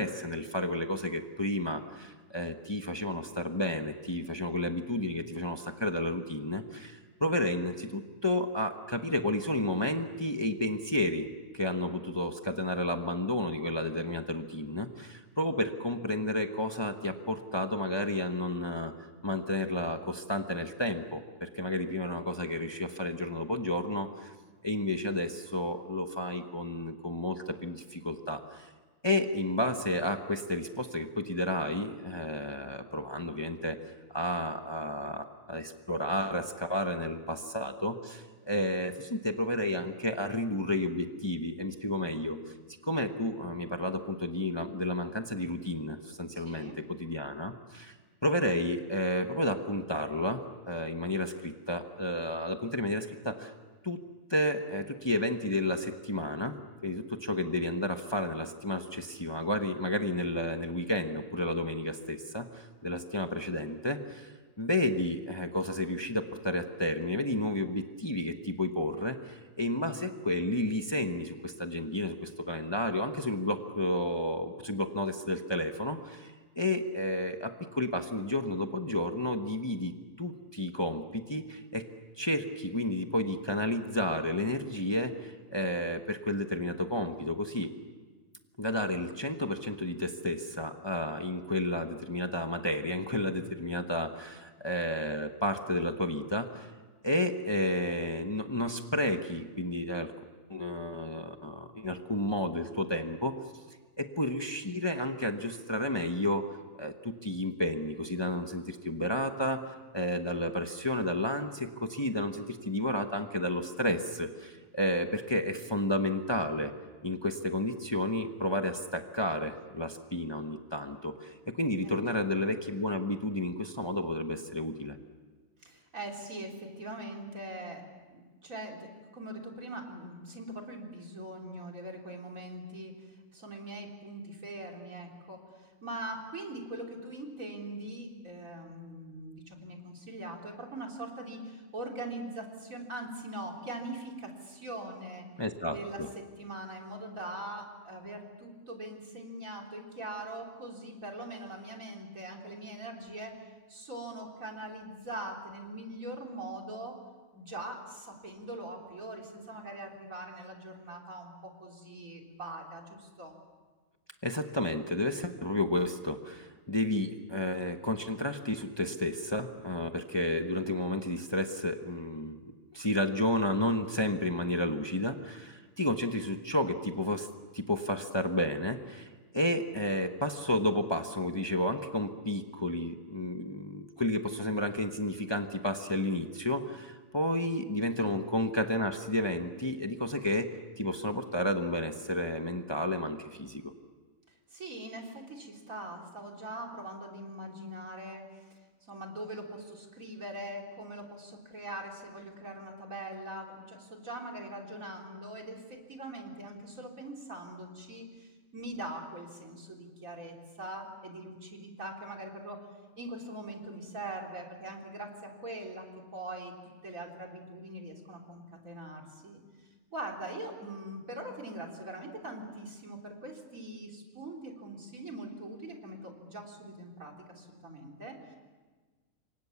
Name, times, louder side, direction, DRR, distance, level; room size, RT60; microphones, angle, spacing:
voice 1, 0.0-18.9 19.2-24.3 24.6-28.7 29.0-33.8 34.1-42.4 42.8-47.9 48.2-53.5 53.8-54.0 54.3-56.6 56.8-81.8 82.2-87.7 88.6-96.7 97.0-100.1 100.5-103.3 104.0-106.4 106.8-116.7 117.0-125.0 145.4-146.1 164.2-172.4 172.7-177.3 177.5-179.1 179.3-190.5 190.8-193.7, left 1 dB, 20° left, 5 dB, 1.1 m, -31 dB
voice 2, 46.3-46.8 121.8-122.3 125.6-127.8 128.1-145.3 145.7-153.4 153.7-157.0 157.3-163.4 188.0-188.2 194.5-198.5 198.9-212.6 213.0-215.9 216.1-216.5 216.8-219.4 219.9-228.4, right 1 dB, 75° right, 1 dB, 3.9 m, -42 dB
28.0 x 24.5 x 7.2 m, 1.4 s
omnidirectional pair, 1.4 m